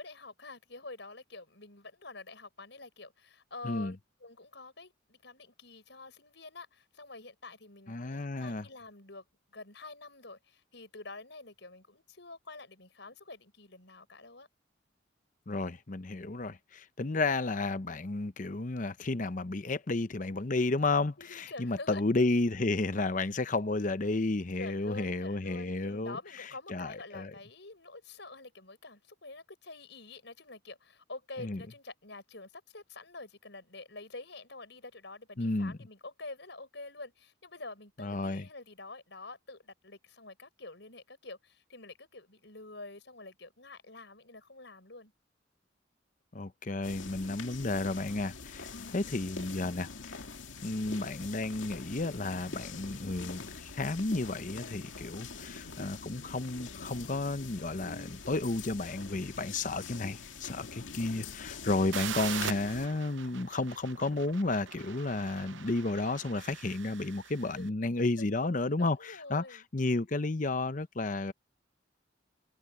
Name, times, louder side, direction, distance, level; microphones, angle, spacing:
voice 1, 0.0-14.5 21.2-22.0 24.6-45.1 67.6-67.7 68.2-69.6, left 3 dB, 65° left, 7.4 m, -47 dB
voice 2, 3.6-3.9 7.9-8.6 15.5-26.2 26.7-27.3 31.4-31.6 35.4-35.8 38.0-38.5 46.3-50.1 50.6-71.3, left 2 dB, 40° left, 0.8 m, -32 dB
sound 1, 46.8-62.9, left 4 dB, 80° left, 2.4 m, -44 dB
sound 2, 61.9-67.6, right 9 dB, 75° right, 0.8 m, -42 dB
head